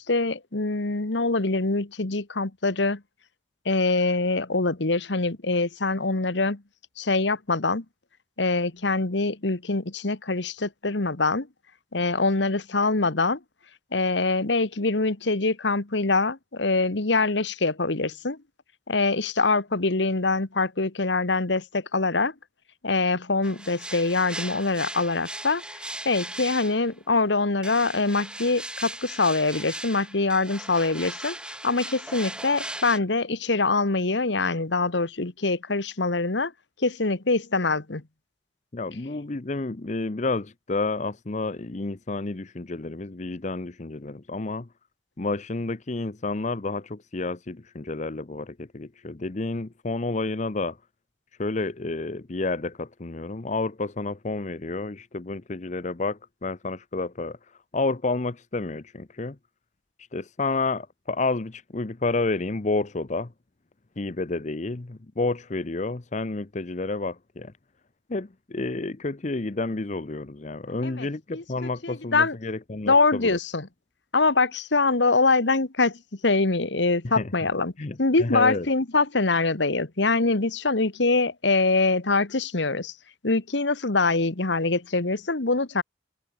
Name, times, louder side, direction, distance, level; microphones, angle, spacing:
voice 1, 0.0-3.0 3.6-6.6 7.0-7.8 8.4-11.5 11.9-13.4 13.9-18.4 18.9-22.3 22.8-25.6 26.0-31.4 31.6-36.5 36.8-38.0 70.8-71.1 71.3-72.3 72.8-73.7 74.1-76.0 76.2-77.7 78.0-82.9 83.2-85.8, left 3 dB, 75° left, 1.6 m, -24 dB
sound 1, 23.4-27.0 27.6-33.0, right 1 dB, 5° right, 3.9 m, -38 dB
voice 2, 38.7-44.7 45.2-50.8 51.4-57.4 57.7-59.4 60.1-63.3 64.0-67.5 68.1-73.4 77.0-77.3 77.8-78.7, left 3 dB, 40° left, 0.8 m, -30 dB
head